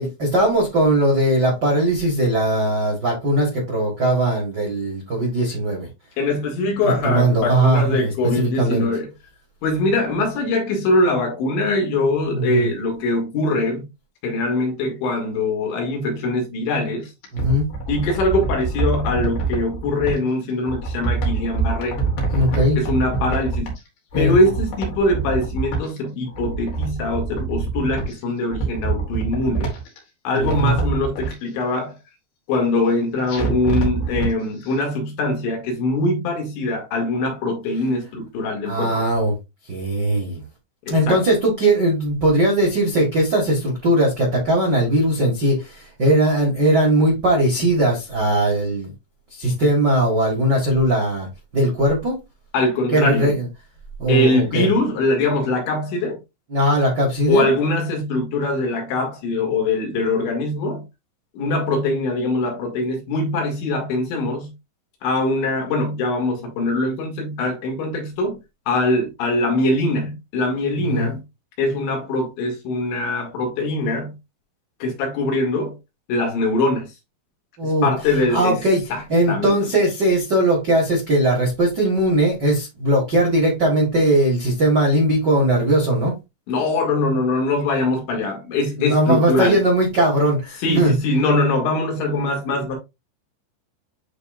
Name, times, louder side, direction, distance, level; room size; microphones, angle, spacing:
voice 1, 0.0-5.9 6.8-8.8 12.3-12.7 17.3-17.7 22.3-22.8 24.1-24.4 30.3-30.7 38.6-39.3 39.6-40.4 40.9-48.9 49.3-51.3 51.5-52.2 52.9-53.5 54.0-54.7 56.5-57.5 70.8-71.1 77.6-77.9 78.3-78.8 79.1-86.1 88.8-90.9, right 1 dB, 70° right, 1.0 m, -19 dB
voice 2, 6.2-9.1 9.6-13.9 14.2-17.1 17.9-22.0 22.8-23.8 24.2-29.7 30.2-31.9 32.5-38.9 40.9-41.2 52.5-53.3 54.1-56.2 57.3-60.8 61.3-64.5 65.0-68.4 68.7-71.2 71.6-74.2 74.8-75.8 76.1-76.9 77.6-78.6 78.9-79.0 79.3-79.6 86.5-89.6 90.6-92.8, left 2 dB, 80° left, 4.3 m, -22 dB
sound 1, 17.0-20.2 20.7-23.9 24.1-26.0 26.3-28.2 28.5-30.0 30.4-31.3 33.3-34.3 34.6-34.7, right 4 dB, 60° left, 4.0 m, -25 dB
11.5 x 3.9 x 2.4 m
omnidirectional pair, 5.1 m